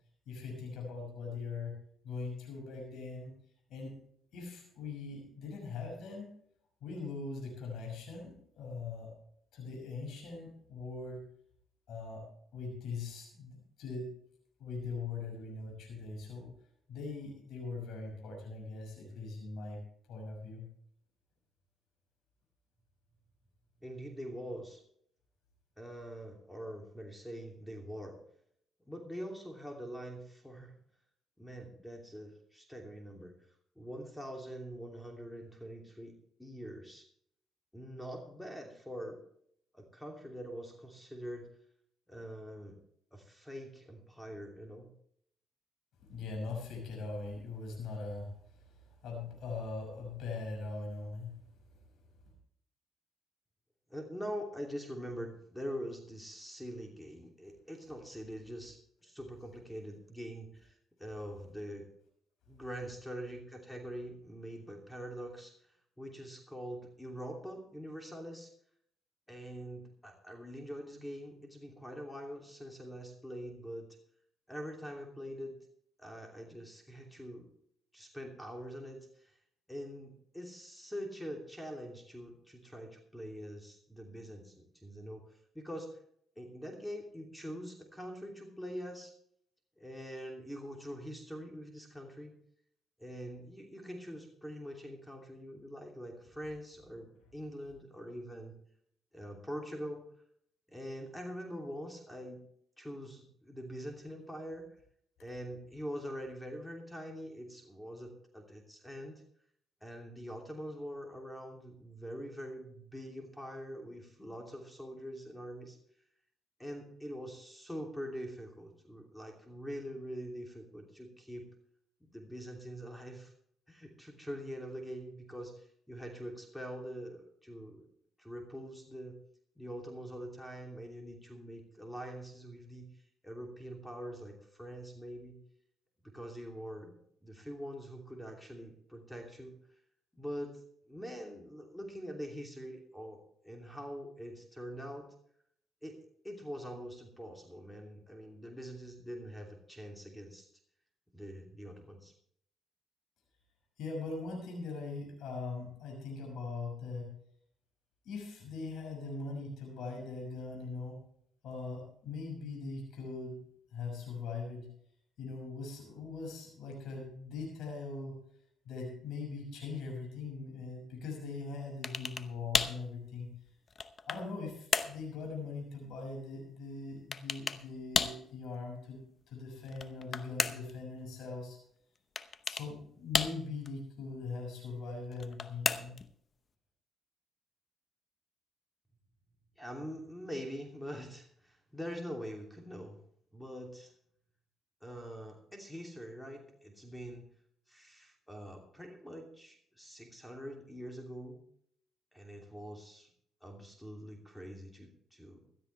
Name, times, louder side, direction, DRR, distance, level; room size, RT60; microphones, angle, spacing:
voice 1, 0.3-1.8 2.0-3.3 3.7-3.9 4.3-6.3 6.8-9.1 9.5-11.2 11.9-12.2 12.5-14.1 14.6-16.5 16.9-19.8 20.1-20.7 46.1-51.3 153.8-157.1 158.0-161.0 161.4-163.4 163.7-164.7 165.2-168.2 168.6-173.3 174.1-181.6 182.4-185.9, left 4 dB, 80° left, 0 dB, 6.2 m, -41 dB
voice 2, 23.8-24.8 25.8-28.2 28.9-30.7 31.4-33.3 33.8-37.1 37.7-39.2 39.7-41.5 42.1-42.8 43.1-44.9 53.9-58.8 59.0-61.9 62.5-65.5 66.0-68.5 69.3-73.9 74.5-75.6 76.0-77.5 77.9-79.4 79.7-85.9 86.4-89.1 89.8-92.4 93.0-98.5 99.1-100.1 100.7-102.4 102.8-104.7 105.2-109.2 109.8-115.8 116.6-121.4 122.0-123.3 123.7-127.9 128.2-129.2 129.6-132.9 133.2-135.4 136.0-139.6 140.1-145.1 145.8-146.0 146.2-150.5 151.1-152.1 189.6-193.0 193.3-193.9 194.8-197.3 197.7-201.4 202.1-203.1 203.4-205.4, equal, 5° left, 2 dB, 2.9 m, -44 dB
sound 1, 171.8-172.3 172.5-172.8 173.5-174.3 174.7-175.0 177.1-177.6 177.9-178.2 179.7-180.8 182.2-182.7 183.1-183.7 185.1-186.1, left 5 dB, 45° left, 0.8 m, -33 dB
17.0 x 13.0 x 3.4 m, 0.66 s
cardioid pair, 90°, 0 cm